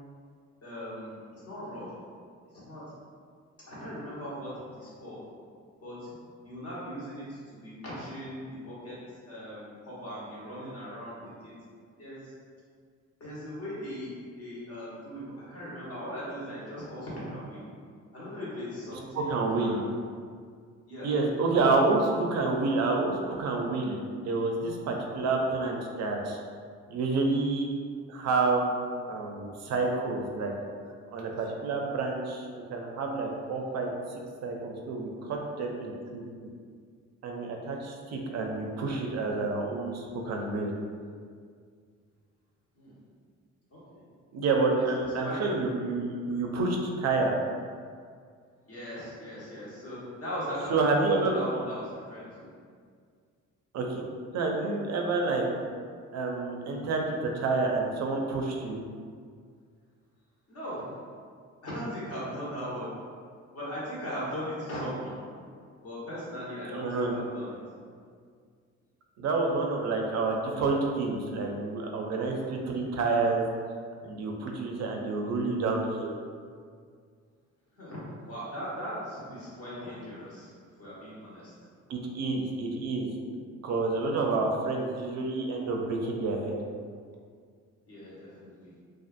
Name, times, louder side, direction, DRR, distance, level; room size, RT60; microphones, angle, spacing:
voice 1, 0.6-1.9 2.6-2.8 3.7-5.2 5.8-6.1 6.4-9.0 9.3-11.5 12.0-12.3 13.2-17.7 18.1-20.0 20.8-21.1 42.7-43.0 43.7-44.1 44.7-45.4 48.7-52.5 60.5-60.9 61.6-62.9 63.5-65.2 65.8-67.6 77.8-81.5 87.9-88.7, equal, 50° left, -8 dB, 1.2 m, -39 dB
voice 2, 19.1-19.8 21.0-26.4 26.9-27.7 28.1-28.7 29.1-30.5 31.1-36.5 37.2-40.7 44.3-47.4 50.7-51.3 53.7-54.0 54.3-55.5 56.1-58.8 66.7-67.1 69.2-73.4 74.0-76.1 81.9-83.1 83.4-86.6, right 3 dB, 60° right, 1 dB, 0.4 m, -29 dB
2.5 x 2.4 x 2.4 m, 2.1 s
cardioid pair, 90°, 30 cm